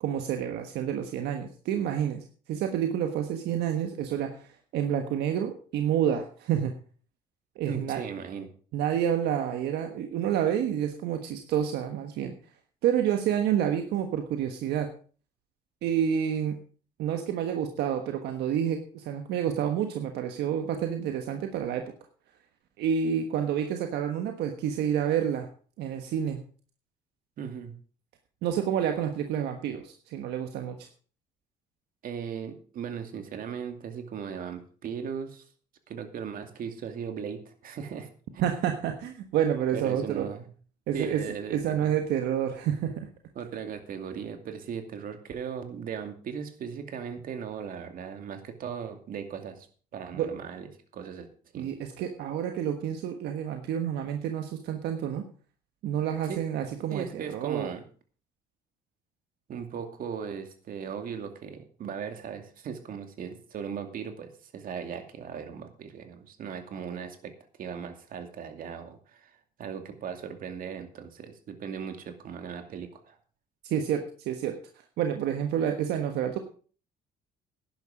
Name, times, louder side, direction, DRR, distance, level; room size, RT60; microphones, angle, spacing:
voice 1, 0.0-6.7 7.6-8.0 8.7-12.3 12.8-14.9 15.8-16.6 17.0-21.8 22.8-25.5 25.8-26.4 28.4-30.9 38.4-40.3 40.9-41.2 41.5-43.1 50.1-50.3 51.6-55.3 55.8-57.7 73.6-74.6 75.0-76.4, right 9 dB, 80° right, 6 dB, 1.4 m, -29 dB
voice 2, 7.7-8.5 27.4-27.8 32.0-35.4 35.9-38.1 38.4-38.5 39.7-40.5 40.9-42.0 43.4-49.7 49.9-51.3 51.5-51.7 56.2-56.4 56.9-57.8 59.5-73.2, right 7 dB, 55° right, 6 dB, 2.5 m, -38 dB
11.5 x 10.5 x 5.0 m, 0.42 s
cardioid pair, 110°, 17 cm